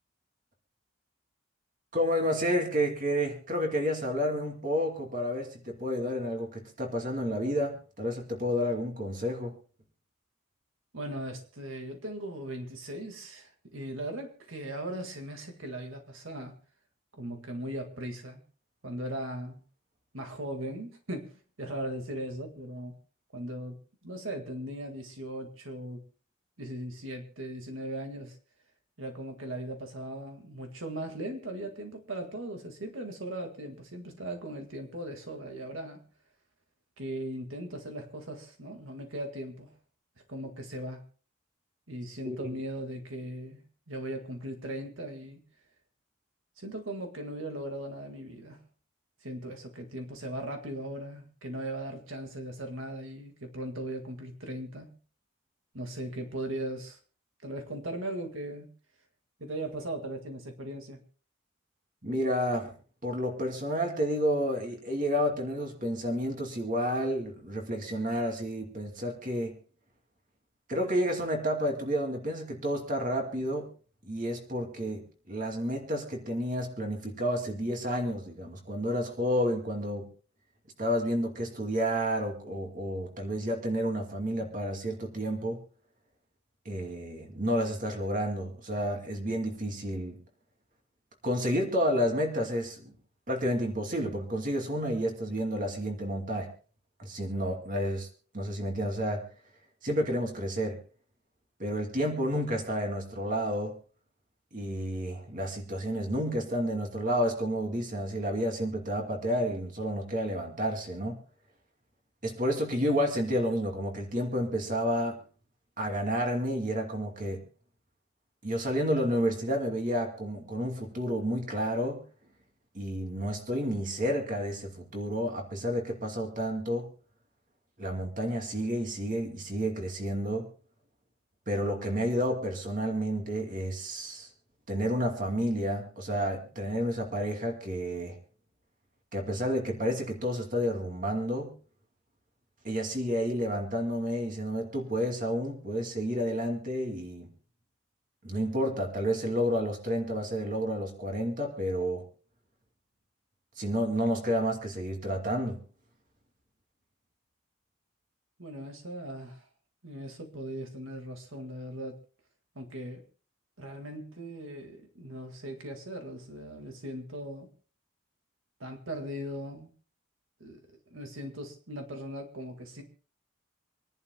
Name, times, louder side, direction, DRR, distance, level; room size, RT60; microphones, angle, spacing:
voice 1, 1.9-9.5 42.2-42.5 62.0-62.7 63.0-69.6 70.7-73.7 74.0-80.1 80.8-85.6 86.6-90.2 91.2-92.9 93.3-96.5 97.0-98.1 98.3-99.2 99.8-100.8 101.6-103.8 104.5-111.2 112.2-115.2 115.8-117.4 118.4-122.0 122.7-126.9 127.8-130.5 131.5-134.3 134.7-138.2 139.1-141.5 142.6-147.3 148.2-152.0 153.6-155.6, equal, 40° right, 3 dB, 2.6 m, -30 dB
voice 2, 10.9-16.6 17.2-18.4 18.8-19.6 20.1-21.3 21.6-22.9 23.3-23.8 24.0-26.0 26.6-28.4 29.0-36.0 37.0-39.7 40.3-41.0 41.9-43.6 43.9-45.4 46.6-48.6 49.2-54.9 55.7-57.0 57.4-58.7 59.4-61.0 158.4-159.5 159.8-162.0 162.6-163.0 163.6-167.5 168.6-169.7 170.4-170.6 170.9-172.8, right 1 dB, 85° right, 4 dB, 1.9 m, -38 dB
27.0 x 11.0 x 2.2 m, 0.39 s
head